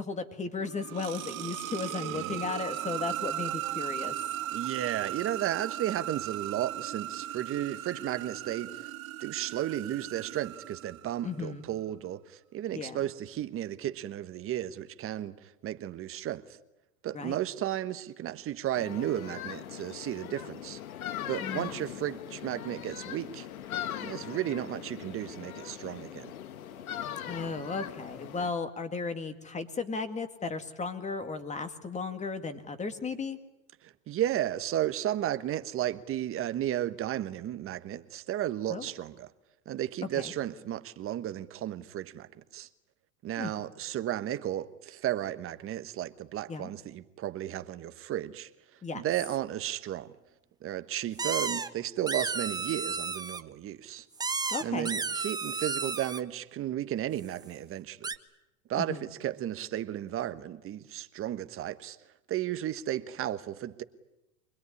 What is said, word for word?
hold up papers as well as it used to as I'm looking at it, so that's what made me curious. Yeah, you know, that actually happens a lot since fridge, fridge magnets, they do slowly lose their strength because they're bumped mm-hmm. or pulled or even exposed yeah. to heat near the kitchen over the years, which can make them lose strength. But right. most times you can actually try a newer magnet to see the difference. But once your fridge magnet gets weak, there's really not much you can do to make it strong again. Oh, okay. Well, are there any types of magnets that are stronger or last longer than others, maybe? Yeah, so some magnets, like the uh, neodymium magnets, they're a lot Oh, stronger, and they keep their okay. strength much longer than common fridge magnets. Hmm. Now, ceramic or ferrite magnets, like the black Yeah. ones that you probably have on your fridge, they Yes. aren't as strong. They're cheaper, and they still last many years under normal use. And then Okay. heat and physical damage can weaken any magnet eventually. But if hmm it's kept in a stable environment, these stronger types, they usually stay powerful for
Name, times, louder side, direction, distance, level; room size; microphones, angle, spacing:
voice 1, 0.0-4.1 11.2-11.6 12.7-13.0 17.1-17.4 21.4-21.7 27.3-33.4 38.7-38.8 40.1-40.3 43.4-43.5 46.5-46.7 48.8-49.0 54.5-54.9 58.8-59.0, left 4 dB, 15° left, 2.3 m, -35 dB
sound 1, 0.6-11.4, right 13 dB, 75° right, 1.6 m, -37 dB
voice 2, 2.1-2.4 4.5-8.9 9.2-16.6 17.0-20.8 21.3-23.5 24.0-26.3 33.8-39.3 39.6-42.7 43.2-48.5 48.9-50.1 50.6-54.1 54.6-58.1 58.7-62.0 62.3-63.8, right 12 dB, 30° right, 1.3 m, -34 dB
sound 2, 18.8-28.5, left 10 dB, 85° left, 1.6 m, -40 dB
sound 3, 51.2-51.7 52.1-53.4 54.2-56.2 58.0-58.1, right 4 dB, 10° right, 0.9 m, -32 dB
24.5 x 21.0 x 9.8 m
hypercardioid pair, 115°, 41 cm